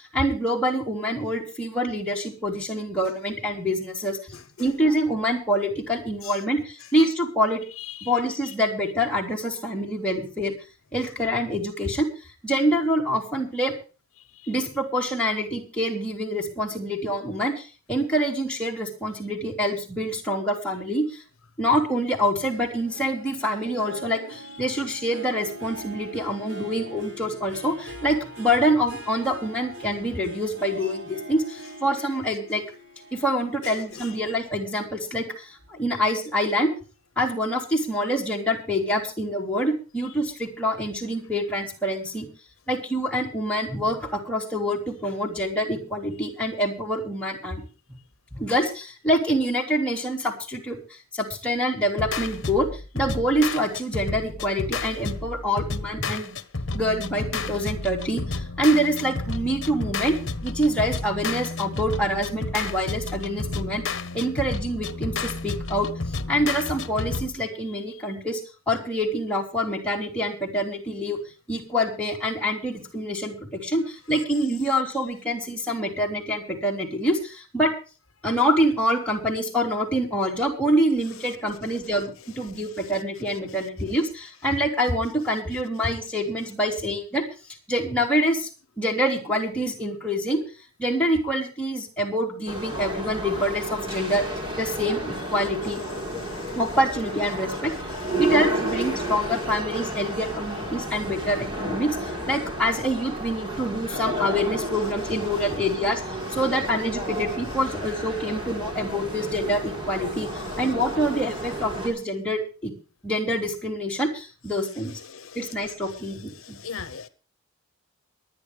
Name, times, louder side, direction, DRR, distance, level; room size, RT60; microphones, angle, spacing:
voice 1, 0.0-7.6 8.0-10.5 10.9-13.8 14.5-21.2 21.6-32.6 33.1-36.7 37.2-42.3 42.7-47.6 48.3-56.4 56.7-63.8 64.1-68.4 68.7-71.2 71.5-77.7 78.2-87.3 87.7-88.5 88.8-90.4 90.8-94.3 94.6-95.8 96.5-97.7 98.2-112.7 113.0-114.9 115.3-116.6, equal, 5° left, -2 dB, 3.2 m, -26 dB
voice 2, 7.8-8.1 33.6-34.3 67.7-67.8 96.0-96.6 97.7-98.1 108.9-109.0 110.5-110.6 115.1-115.7 116.4-117.1, left 7 dB, 70° left, 13 dB, 1.0 m, -40 dB
Harp, 22.4-35.2 35.6-36.0 36.5-36.6, right 1 dB, 60° right, 4.8 m, -42 dB
sound 1, 52.0-67.3, left 3 dB, 55° left, 1.2 m, -31 dB
sound 2, 92.5-111.9, right 1 dB, 25° right, 3.9 m, -31 dB
22.5 x 9.7 x 3.4 m, 0.35 s
head